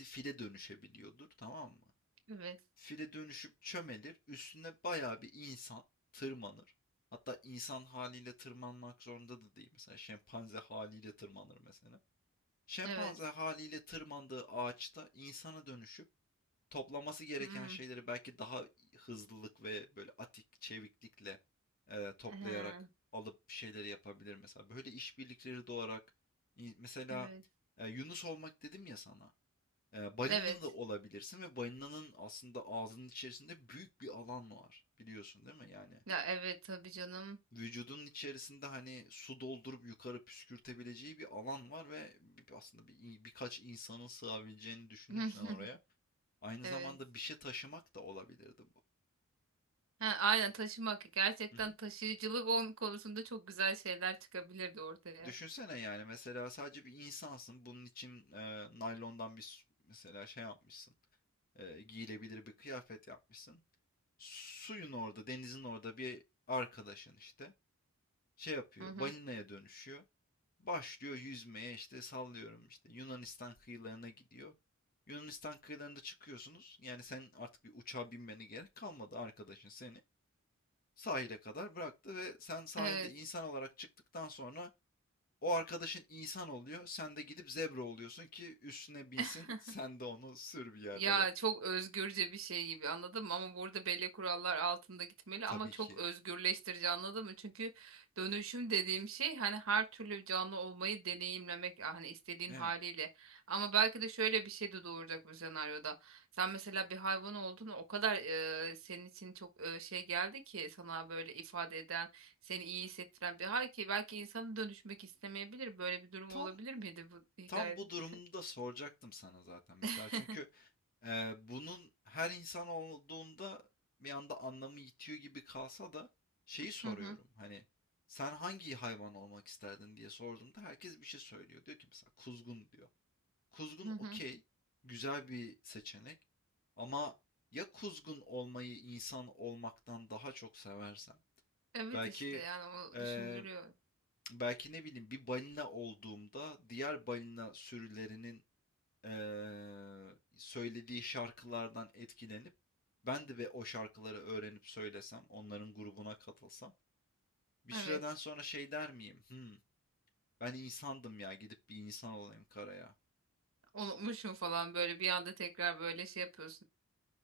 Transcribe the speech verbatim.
file dönüşebiliyordur, tamam mı? Evet. File dönüşüp çömelir. Üstüne bayağı bir insan tırmanır. Hatta insan haliyle tırmanmak zorunda da değil. Mesela şempanze haliyle tırmanır mesela. Şempanze Evet. haliyle tırmandığı ağaçta insana dönüşüp toplaması gereken Hmm. şeyleri belki daha hızlılık ve böyle atik çeviklikle e, toplayarak Ha, alıp bir şeyleri yapabilir mesela. Böyle işbirlikleri doğarak i- mesela evet. e, Yunus olmak dedim ya sana. E, balina da Evet. olabilirsin ve balinanın aslında ağzının içerisinde büyük bir alan var. Biliyorsun değil mi? Yani Ya evet tabii canım. vücudun içerisinde hani su doldurup yukarı püskürtebileceği bir alan var ve bir- aslında bir, birkaç insanın sığabileceğini düşünürsen oraya. Aynı Evet. zamanda bir şey taşımak da olabilirdi bu. Ha, aynen taşımak. Hı hı. Gerçekten taşıyıcılık on- konusunda çok güzel şeyler çıkabilirdi ortaya. Düşünsene yani mesela sadece bir insansın. Bunun için e, naylondan bir s- mesela şey yapmışsın. E, giyilebilir bir kıyafet yapmışsın. Suyun orada, denizin orada bir arkadaşın işte şey Hı yapıyor, hı. balinaya dönüşüyor. Başlıyor yüzmeye, işte sallıyorum, işte Yunanistan kıyılarına gidiyor. Yunanistan kıyılarında çıkıyorsunuz. Yani sen artık bir uçağa binmene gerek kalmadı. Arkadaşın seni sahile kadar bıraktı ve sen sahilde Evet. insan olarak çıktıktan sonra o arkadaşın insan oluyor. Sen de gidip zebra oluyorsun ki üstüne binsin. Sen de onu sür bir yerlere. Ya çok özgürce bir şey gibi anladın mı? Ama burada belli kurallar altında gitmeli ama Tabii çok ki. özgürleştirici anladın mı? Çünkü dönüşüm dediğim şey hani her türlü canlı olmayı deneyimlemek hani istediğin Evet. haliyle. Ama belki de şöyle bir şey de doğuracak bu senaryoda. Sen mesela bir hayvan oldun o kadar e, senin için çok e, şey geldi ki sana böyle ifade eden, seni iyi hissettiren bir hal ki belki insanı dönüşmek istemeyebilir. Böyle bir durum Tam olabilir miydi bu tam hikayede? bu durumda da soracaktım sana zaten. Mesela çünkü Ee, bunun her insan olduğunda bir anda anlamı yitiyor gibi kalsa da şeyi Hı hı. soruyorum. Hani sen hangi hayvan olmak isterdin diye sorduğumda herkes bir şey söylüyor. Diyor ki mesela kuzgun diyor. Kuzgun Hı hı. okey, güzel bir seçenek. Ama ya kuzgun olmayı insan olmaktan daha çok seversen? Evet işte Belki yani o e, düşündürüyor. belki ne bileyim bir balina olduğumda diğer balina sürülerinin eee, söylediği şarkılardan etkilenip ben de ve o şarkıları öğrenip söylesem, onların grubuna katılsam, bir süreden Evet. sonra şey der miyim? Hmm, ben insandım ya, gidip bir insan olayım karaya. Unutmuşum falan böyle bir anda tekrar böyle şey yapıyorsun.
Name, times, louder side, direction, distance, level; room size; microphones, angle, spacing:
voice 1, 0.0-1.8 2.8-5.8 6.1-6.6 7.3-12.0 12.7-16.0 16.7-20.9 21.2-21.4 21.9-22.7 23.1-26.0 26.6-27.3 27.8-29.3 29.9-36.0 37.5-45.8 46.4-48.7 55.2-60.9 61.5-63.6 64.2-67.5 68.4-70.0 70.6-74.5 75.1-80.0 81.0-83.9 84.1-84.7 85.4-91.2 95.5-96.0 102.5-102.7 116.3-116.6 117.5-120.4 121.0-123.6 124.0-126.1 126.5-127.6 128.1-132.9 133.5-134.4 134.8-136.1 136.8-137.1 137.5-141.1 141.9-142.4 142.9-143.5 144.2-148.4 149.0-152.5 153.0-156.1 156.4-156.7 157.6-159.6 160.4-162.9, left 2 dB, 45° left, 1.3 m, -45 dB
voice 2, 17.4-17.8 22.3-22.9 27.1-27.4 30.3-30.5 36.1-37.4 45.1-45.7 46.6-47.0 50.0-55.3 68.8-69.1 82.8-83.1 89.2-89.6 90.9-117.7 119.8-120.4 126.8-127.2 133.8-134.2 141.7-142.0 142.3-143.6 157.7-158.0 163.7-166.6, right 5 dB, 70° right, 1.3 m, -39 dB
5.4 x 4.9 x 4.8 m
head